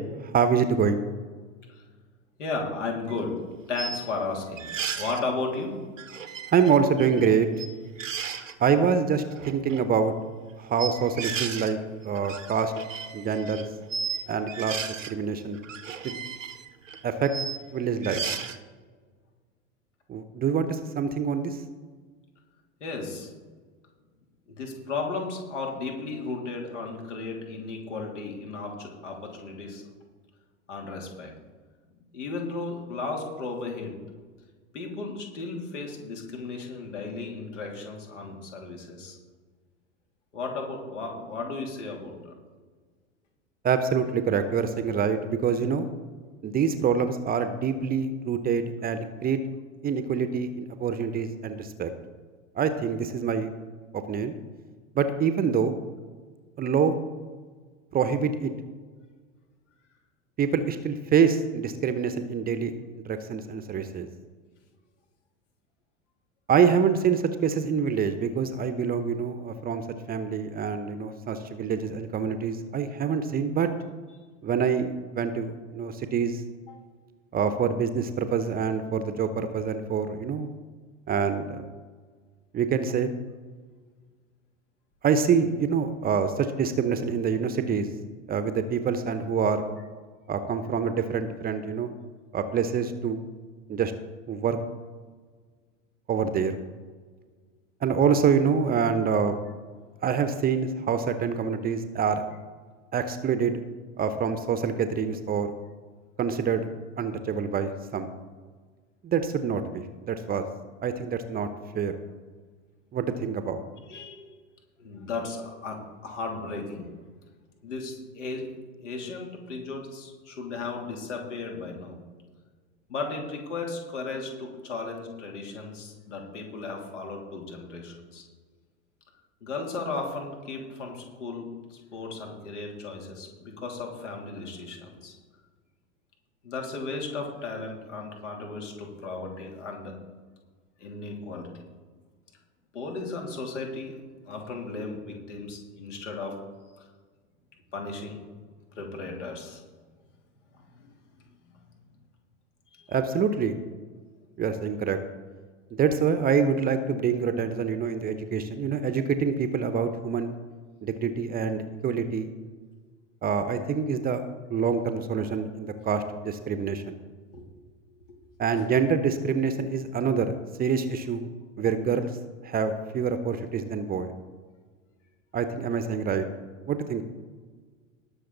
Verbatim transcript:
How is it going? Yeah, I'm good. Thanks for asking. What about you? I'm also doing great. I was just thinking about how social issues like uh, caste, genders, and class discrimination still affect village life. Do you want to say something on this? Yes, these problems are deeply rooted and create inequality in opportu- opportunities and respect. Even though laws prohibit, people still face discrimination in daily interactions and services. What about what, what do you say about that? Absolutely correct. You are saying right because you know these problems are deeply rooted and create inequality in opportunities and respect. I think this is my opinion. But even though law prohibit it, people still face discrimination in daily interactions and services. I haven't seen such cases in village because I belong, you know, uh, from such family and you know such villages and communities. I haven't seen, but when I went to you know cities uh, for business purpose and for the job purpose and for you know, and uh, we can say I see you know uh, such discrimination in the universities uh, with the peoples and who are uh, come from a different different you know uh, places to just work over there. And also you know and uh, I have seen how certain communities are excluded uh, from social gatherings or considered untouchable by some. That should not be. That was, I think that's not fair. What do you think about? That's un- heartbreaking. These a- ancient prejudices should have disappeared by now. But it requires courage to challenge traditions that people have followed two generations. Girls are often kept from school, sports, and career choices because of family restrictions. That's a waste of talent and contributes to poverty and inequality. Police and society often blame victims instead of punishing perpetrators. Absolutely, you are saying correct. That's why I would like to bring your attention you know into education, you know educating people about human dignity and equality. uh, I think is the long term solution in the caste discrimination. And gender discrimination is another serious issue where girls have fewer opportunities than boys. I think, am I saying right? What do you think?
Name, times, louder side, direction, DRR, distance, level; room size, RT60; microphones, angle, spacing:
voice 1, 0.2-1.0 6.5-7.5 8.6-10.1 10.6-11.8 12.0-12.7 13.1-13.6 14.3-14.8 15.1-15.6 16.0-16.2 17.0-17.3 17.7-18.2 20.1-21.6 43.6-45.9 46.4-49.4 49.8-51.9 52.6-53.5 53.9-54.3 54.9-55.7 56.6-56.9 57.9-58.5 60.4-62.7 63.1-64.1 66.5-69.8 70.1-73.7 74.4-76.4 77.3-80.5 81.1-81.6 82.5-83.1 85.0-87.9 88.3-89.7 90.3-91.9 92.3-93.2 93.7-93.9 94.3-94.6 96.1-96.5 97.8-99.4 100.0-102.2 102.9-103.5 104.0-105.5 106.2-106.7 107.0-108.1 109.0-110.5 110.8-111.5 111.7-112.0 112.9-113.6 152.9-153.5 154.4-155.0 155.7-160.3 160.8-162.3 163.2-164.2 164.5-166.9 168.4-170.3 170.6-171.3 171.6-172.1 172.4-174.1 175.3-176.2 176.7-177.0, right 6 dB, 25° right, 10 dB, 0.9 m, -26 dB
voice 2, 2.4-3.4 3.7-4.7 5.0-5.7 22.8-23.3 24.5-29.8 30.7-31.3 32.1-34.0 34.7-39.2 40.3-42.3 113.9-114.3 114.8-116.9 117.6-122.0 122.9-128.3 129.4-135.1 136.4-140.0 140.8-141.5 142.7-144.0 144.2-146.4 146.8-146.9 147.7-148.2 148.7-149.6 150.5-150.9 151.2-151.3 151.5-151.6 152.8-152.9 167.3-167.5 168.1-168.2, left 3 dB, 65° left, 1 dB, 3.1 m, -35 dB
sound 1, 3.1-3.2 3.8-4.0 4.6-5.2 6.0-7.3 7.5-7.7 8.0-8.5 9.2-9.8 10.8-11.7 12.0-14.2 14.5-15.1 15.5-17.6 18.0-18.6, right 6 dB, 80° right, 1.0 m, -34 dB
19.5 x 6.7 x 4.0 m, 1.5 s
figure-of-eight pair, 85°, 38 cm